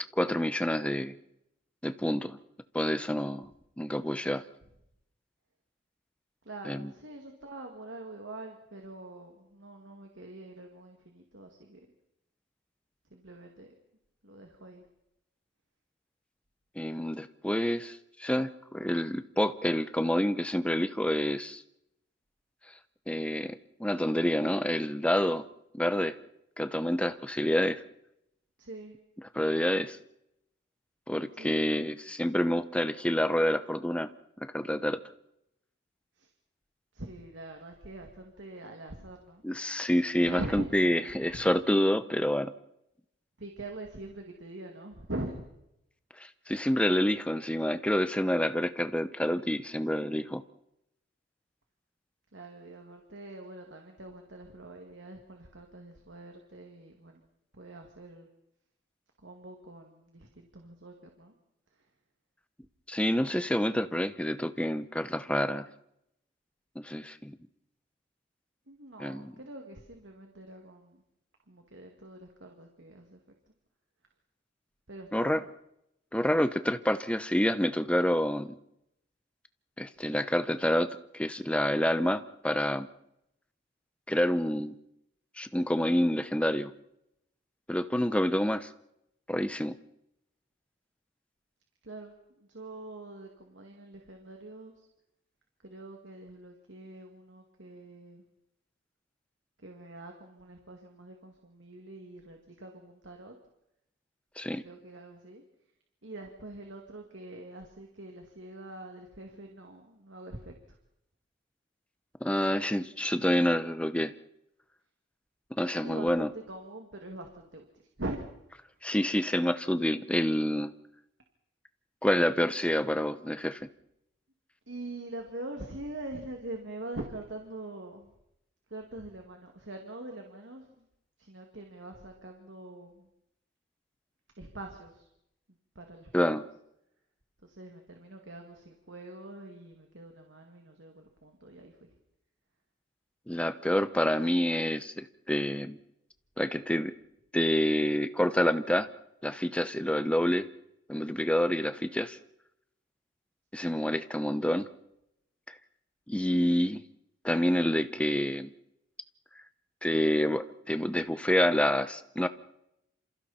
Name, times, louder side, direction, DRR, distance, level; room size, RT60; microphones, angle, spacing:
voice 1, 0.1-1.1 1.8-2.4 2.7-3.5 3.8-4.4 6.6-6.9 16.8-21.6 23.1-25.4 25.7-26.2 26.6-27.8 29.3-30.0 31.1-34.1 34.5-35.0 39.4-42.5 46.2-50.4 62.9-65.7 66.8-67.4 69.0-69.3 75.1-75.4 76.1-78.5 79.8-82.9 84.1-84.8 85.4-86.7 87.7-88.7 89.3-89.8 104.4-104.6 112.2-114.1 115.6-116.3 118.8-120.7 122.0-123.6 136.1-136.4 143.3-145.8 146.4-146.9 147.3-148.9 149.2-150.5 150.9-152.2 153.5-154.7 156.1-156.8 157.2-158.5 159.8-162.3, left 1 dB, 5° left, 11 dB, 0.8 m, -28 dB
voice 2, 6.4-11.9 13.1-13.7 14.2-14.9 28.6-29.0 31.3-31.7 36.2-36.3 36.9-39.4 40.2-40.7 41.3-41.5 43.4-45.5 52.3-57.2 57.5-58.3 59.2-61.3 68.7-71.0 71.5-73.2 74.9-75.4 91.8-94.7 95.6-98.2 99.6-103.3 104.6-105.4 106.0-110.8 115.8-117.7 118.0-118.2 118.9-119.0 124.7-128.1 128.7-130.9 131.2-133.1 134.4-135.1 135.8-136.1 136.4-136.5 137.4-141.9, right 2 dB, 75° right, 2 dB, 2.4 m, -44 dB
27.5 x 27.5 x 4.3 m, 0.80 s
head